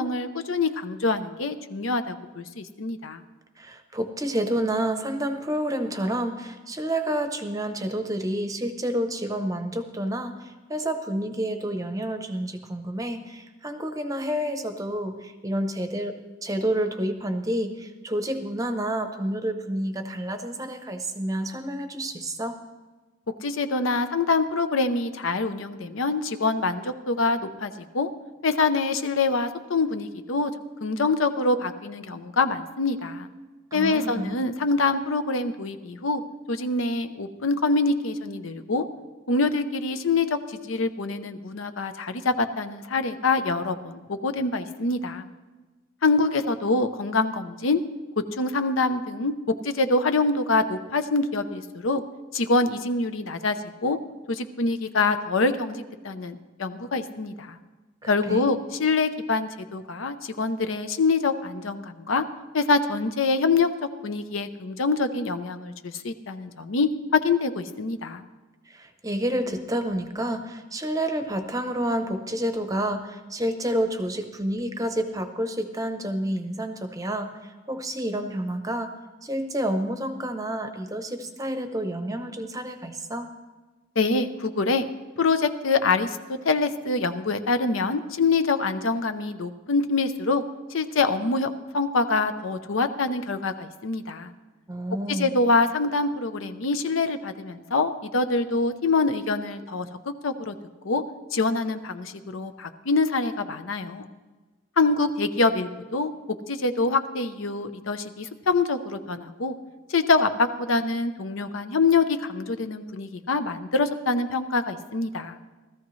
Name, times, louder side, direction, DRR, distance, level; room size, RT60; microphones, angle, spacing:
voice 1, 0.0-3.2 23.4-28.1 28.4-30.5 30.8-33.3 33.7-36.2 36.5-38.8 39.3-45.3 46.0-47.8 48.3-49.3 49.6-52.0 52.3-53.6 53.8-54.0 54.3-57.6 58.1-62.2 62.5-63.7 64.0-68.2 84.0-84.9 85.2-90.4 90.7-94.3 95.1-100.5 100.8-101.0 101.3-104.1 104.8-106.1 106.5-109.5 109.9-115.4, left 3 dB, 75° left, 9 dB, 0.7 m, -25 dB
voice 2, 3.6-22.6 33.7-34.4 58.0-58.5 68.7-78.9 79.2-83.3 94.7-95.3, right 1 dB, 15° right, 7 dB, 0.7 m, -29 dB
17.5 x 13.5 x 3.2 m, 1.2 s
head